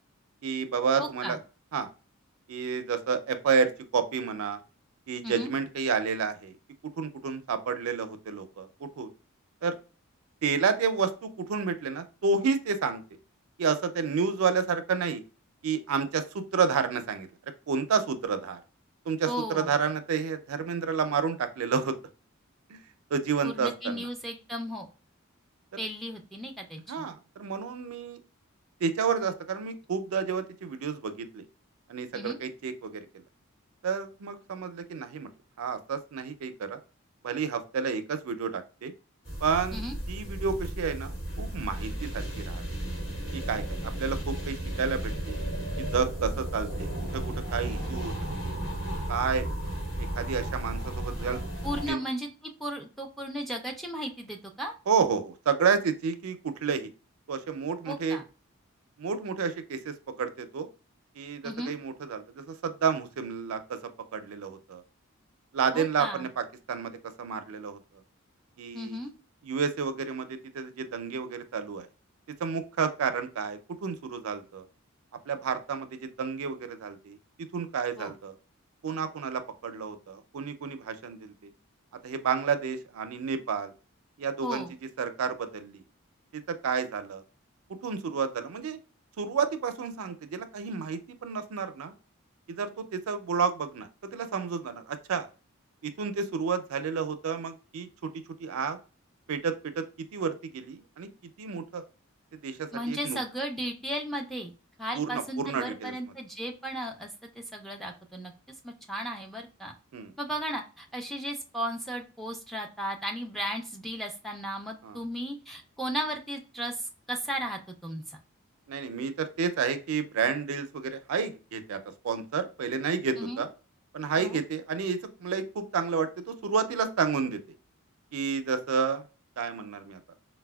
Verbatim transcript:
की बाबा हो तुम्हाला, का? हां, की जसं एफ-आय-आरची कॉपी म्हणा, की हं, जजमेंट काही आलेलं आहे, की कुठून-कुठून सापडलेलं होते लोकं, कुठून. तर त्याला ते वस्तू कुठून भेटले ना, तोही ते सांगते, की असं ते न्यूजवाल्यासारखं नाही, की आमच्या सूत्रधारनं सांगितलं. अरे कोणता सूत्रधार? तुमच्या हो. सूत्रधारानं तर हे धर्मेंद्रला मारून टाकलेलं होतं. तो जिवंत पूर्ण ती असताना. न्यूज एकदम हो, तर पेलली होती नाही का त्याची. हां, तर म्हणून मी त्याच्यावर जास्त, कारण मी खूपदा जेव्हा त्याचे व्हिडिओज बघितले आणि सगळं हं, काही चेक वगैरे केलं, तर मग समजलं की नाही, म्हटलं हा असाच नाही काही करत. भलेही हफ्त्याला एकच व्हिडिओ टाकते, पण हं, ती व्हिडिओ कशी आहे ना, खूप माहितीसारखी राहते, की काय काय आपल्याला खूप काही शिकायला भेटते, की जग कसं चालते, कुठं कुठं काय इश्यू होऊ शकते, काय एखादी अशा माणसासोबत जर पूर्ण चुकी. म्हणजे ती पूर तो पूर्ण जगाची माहिती देतो का? हो, हो, हो. सगळ्याच याची, की कुठल्याही. तो असे हो मोठमोठे, का? मोठमोठे असे केसेस पकडते तो, की जसं हं, काही मोठं झालं. जसं सद्दाम हुसेनला कसं पकडलेलं होतं. हो लादेनला का? आपण पाकिस्तानमध्ये कसं मारलेलं होतं, हं, की हं. यू-एस-ए वगैरेमध्ये तिथे जे दंगे वगैरे चालू आहे, त्याचं मुख्य कारण काय? कुठून सुरू झालं? आपल्या भारतामध्ये जे दंगे वगैरे झालते, तिथून काय हो. झालं? कोणा-कोणाला पकडलं होतं? कोणी-कोणी भाषण दिलते? आता हे बांगलादेश आणि नेपाळ या हो. दोघांची जी सरकार बदलली, तिचं काय झालं? कुठून सुरुवात झालं? म्हणजे सुरुवातीपासून सांगते. ज्याला काही माहिती पण नसणार ना, की जर तो त्याचा ब्लॉग बघणार, तर त्याला समजून जाणार. अच्छा, इथून ते सुरुवात झालेलं होतं. मग ही छोटी-छोटी आग पेटत-पेटत किती वरती गेली आणि किती मोठं ते देशासाठी एक म्हणजे नुक सगळं डिटेलमध्ये पूर्ण, खालपासून ते पूर्ण वरपर्यंत डिटेल्समध्ये. जे पण अ, असतं ते सगळं दाखवतो. नक्कीच मग छान आहे बरं का. हं, मग बघा ना, असे जे स्पॉन्सर्ड पोस्ट राहतात आणि ब्रँड्स डील असताना मग हां. तुम्ही कोणावरती ट्रस्ट कसा राहतो तुमचा? नाही, नाही. मी तर तेच आहे, की ब्रँड डील्स वगैरे हाही घेते आता स्पॉन्सर. पहिले नाही घेत हं, होता. पण हाही हो. घेते आणि याचं मला एक खूप चांगलं वाटतं. तो सुरुवातीलाच सांगून देते, की जसं काय म्हणणार मी आता?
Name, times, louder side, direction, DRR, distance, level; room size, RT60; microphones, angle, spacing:
voice 1, 0.4-1.4 1.7-1.9 2.5-4.6 5.1-6.6 7.0-8.7 9.0-9.1 9.6-9.8 10.4-13.0 13.6-15.2 15.6-17.3 17.7-18.6 19.1-22.0 22.7-22.8 23.1-24.1 26.9-28.2 28.8-31.5 31.9-33.0 33.8-35.3 35.6-36.8 37.2-38.9 39.4-39.8 40.1-42.6 43.3-45.4 45.8-48.1 48.4-48.6 49.1-49.5 50.0-51.4 51.9-52.0 54.9-56.9 57.3-58.2 59.0-60.7 61.2-63.8 64.1-64.8 65.5-66.9 67.2-67.8 68.6-69.0 69.4-71.9 72.4-74.6 75.3-77.2 77.5-78.3 78.8-81.5 82.0-83.7 84.2-84.6 85.0-85.8 86.3-87.2 87.8-88.8 89.2-91.9 92.5-95.3 95.8-98.1 98.4-98.8 99.3-101.1 101.4-101.8 102.4-103.2 104.9-105.9 109.9-110.1 114.8-115.0 118.7-123.5 123.9-127.4 128.1-129.0 129.4-130.0, right 5 dB, 90° right, 10 dB, 0.4 m, -30 dB
voice 2, 1.0-1.4 5.2-5.5 19.3-19.7 23.4-24.9 25.8-27.1 32.1-32.4 39.7-40.0 51.6-54.7 57.9-58.2 61.4-61.7 65.7-66.3 68.7-69.1 78.0-78.1 84.4-84.7 102.7-104.5 104.8-107.1 107.4-108.3 108.6-109.7 110.2-118.2 123.2-123.4 124.2-124.4, equal, ahead, 1 dB, 0.4 m, -35 dB
sound 1, 39.3-51.9, right 1 dB, 60° left, 1.4 m, -34 dB
4.0 x 2.1 x 2.2 m, 0.34 s
head